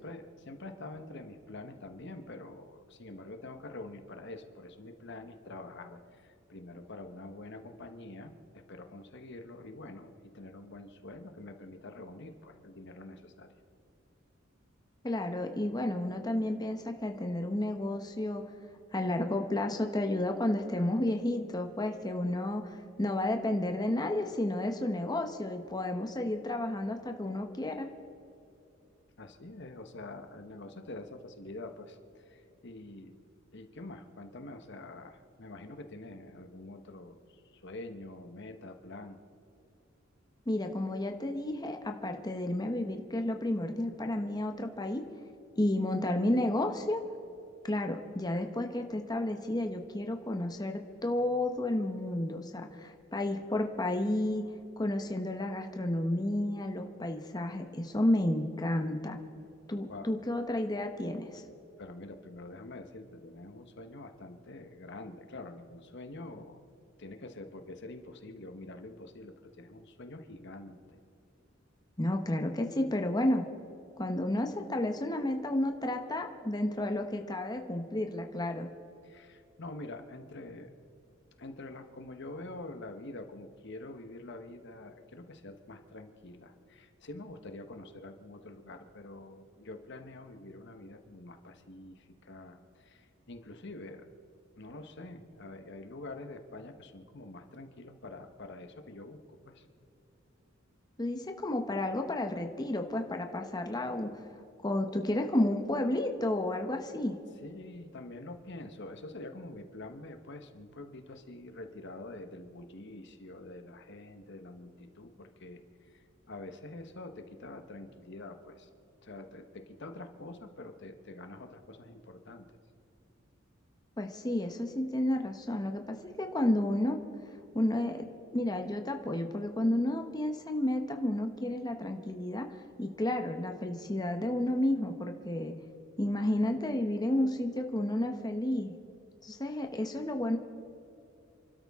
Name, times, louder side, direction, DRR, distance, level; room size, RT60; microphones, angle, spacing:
voice 1, 0.0-13.5 29.2-33.2 33.5-39.2 59.9-60.1 61.8-66.6 67.0-71.0 79.0-80.7 81.4-94.1 94.6-99.7 107.4-118.7 119.0-122.5, left 2 dB, 60° left, 7 dB, 1.2 m, -46 dB
voice 2, 15.0-18.4 18.9-27.9 40.5-45.0 45.6-47.0 47.6-54.4 54.8-59.2 59.7-61.4 72.0-73.4 74.0-78.7 101.0-104.1 104.6-107.2 124.0-127.0 127.5-128.0 128.3-132.5 132.8-135.5 136.0-138.7 139.2-140.4, left 1 dB, 20° left, 4 dB, 1.0 m, -31 dB
28.5 x 12.5 x 3.6 m, 2.7 s
head